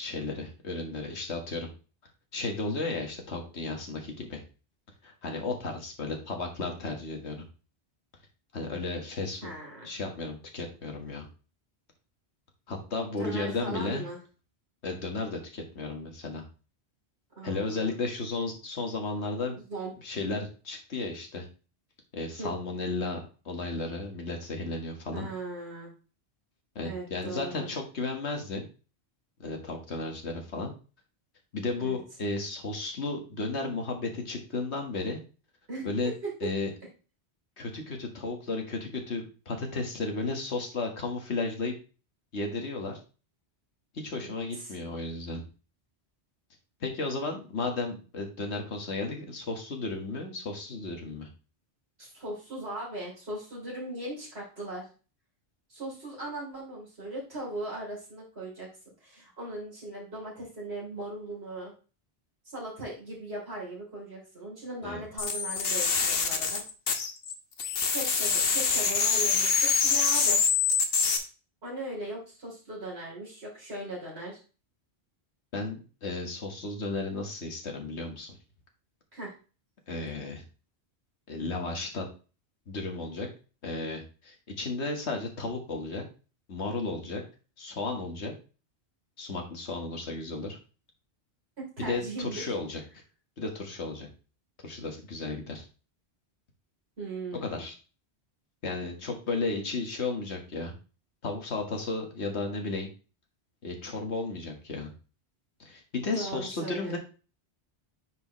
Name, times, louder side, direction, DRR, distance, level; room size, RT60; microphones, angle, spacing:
voice 1, 0.0-1.7 2.3-4.4 5.0-7.4 8.5-9.5 9.8-11.3 12.7-14.0 14.8-16.4 17.4-19.6 20.0-21.5 22.1-23.2 23.5-25.3 26.8-28.7 29.4-30.7 31.5-35.2 35.8-36.1 36.4-36.7 37.6-41.8 42.3-43.0 43.9-45.4 46.8-51.3 64.8-65.0 75.5-78.4 79.9-80.4 81.3-82.1 82.7-83.3 83.6-86.0 86.5-87.2 87.6-88.3 89.2-90.6 91.8-92.8 93.4-94.1 94.6-95.7 97.4-97.7 98.6-100.7 101.2-102.9 103.6-104.9 105.6-107.0, left 3 dB, 85° left, 2 dB, 1.8 m, -34 dB
voice 2, 9.4-9.9 13.2-14.2 17.4-18.0 19.5-19.9 22.4-22.5 25.1-25.9 26.8-27.7 31.8-32.0 35.7-36.3 44.2-44.3 44.6-44.7 52.0-54.9 55.7-58.7 59.0-61.7 62.5-66.6 67.9-70.4 71.6-74.4 79.1-79.3 91.6-92.5 97.0-97.6 106.1-107.0, right 2 dB, 70° right, -4 dB, 3.7 m, -38 dB
sound 1, 65.2-67.3 67.6-71.2, left 5 dB, 65° left, 1.2 m, -25 dB
9.3 x 4.7 x 3.1 m, 0.35 s
omnidirectional pair, 1.1 m